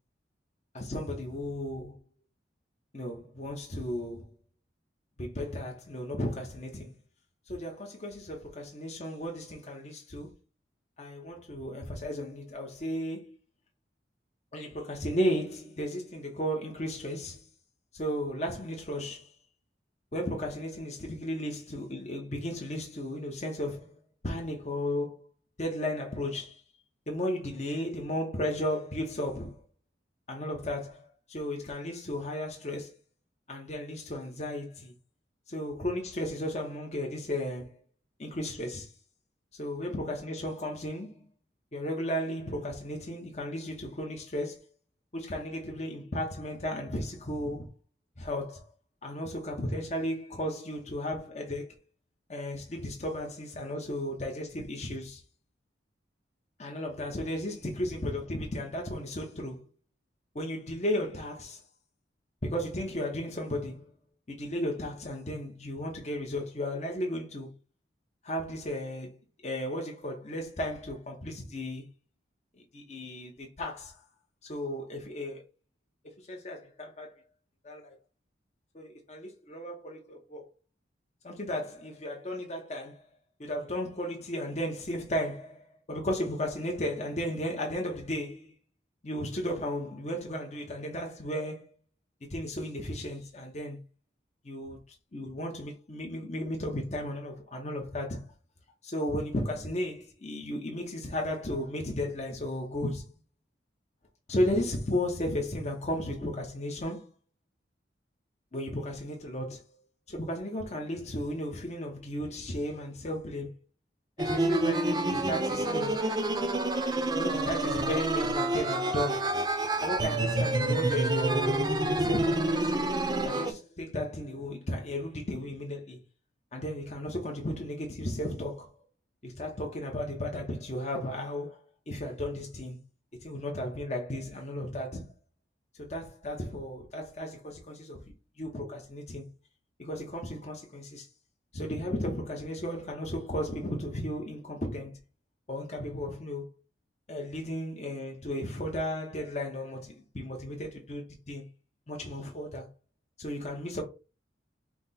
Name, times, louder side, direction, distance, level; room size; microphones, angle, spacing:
voice 1, 0.7-2.0 2.9-4.2 5.2-6.9 7.5-10.3 11.0-13.4 14.5-17.5 17.9-19.3 20.1-24.0 24.2-25.3 25.6-26.6 27.1-29.6 30.3-33.0 33.5-34.9 35.5-37.8 38.2-38.9 39.5-41.3 41.7-44.6 45.1-47.7 48.2-48.7 49.0-51.7 52.3-55.2 56.6-59.7 60.3-61.6 62.4-63.9 64.3-67.5 68.2-71.9 72.7-74.0 74.4-75.4 76.0-77.1 77.6-78.0 78.7-80.5 81.2-83.1 83.4-88.5 89.0-91.7 92.2-93.8 94.4-94.8 95.1-98.3 98.8-103.1 104.3-107.1 108.5-109.6 110.1-113.5 114.2-116.0 117.2-119.4 119.8-122.7 123.2-126.0 126.5-128.7 129.2-131.6 131.9-132.8 133.2-135.1 135.7-138.0 138.4-139.3 139.8-141.1 141.5-145.0 145.5-146.5 147.1-151.4 151.9-152.7 153.2-153.8, left 1 dB, 40° left, 0.8 m, -34 dB
sound 1, 114.2-123.5, right 2 dB, 25° right, 0.7 m, -28 dB
5.7 x 2.1 x 4.1 m
head